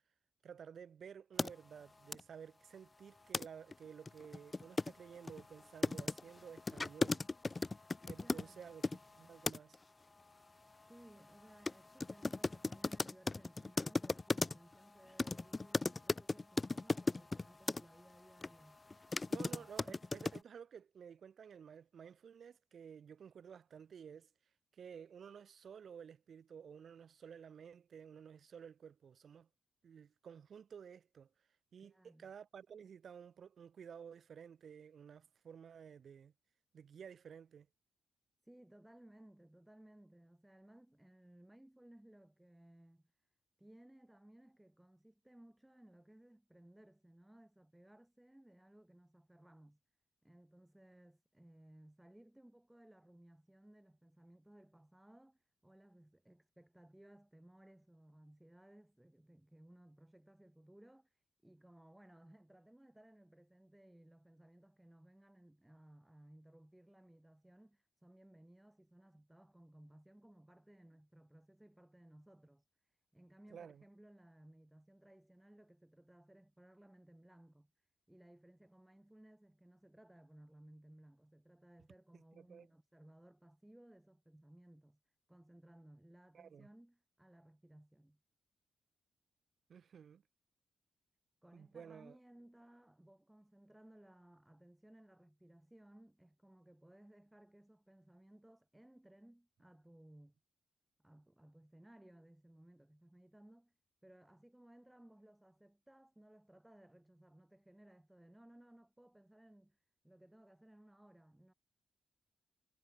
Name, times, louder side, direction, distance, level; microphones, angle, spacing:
voice 1, 0.4-7.2 8.1-9.8 19.3-24.3 24.7-29.5 29.8-31.3 31.7-36.3 36.7-37.7 73.5-73.8 82.1-82.7 86.3-86.7 89.7-90.2 91.5-92.2, right 7 dB, 55° right, 6.0 m, -53 dB
sound 1, 1.4-1.5 2.1-2.2 3.3-3.5 3.7-3.8 4.1-9.0 9.5-9.8 11.7-11.8 12.0-14.7 15.2-17.8 18.4-18.5 18.9-20.4, left 3 dB, 20° left, 0.5 m, -36 dB
voice 2, 8.2-8.6 10.9-19.0 19.3-19.7 31.8-32.3 38.4-43.3 43.6-49.8 50.2-85.0 85.3-88.2 91.4-100.3 101.0-103.7 104.0-111.5, right 1 dB, 5° right, 4.8 m, -62 dB
cardioid pair, 125°, 0 cm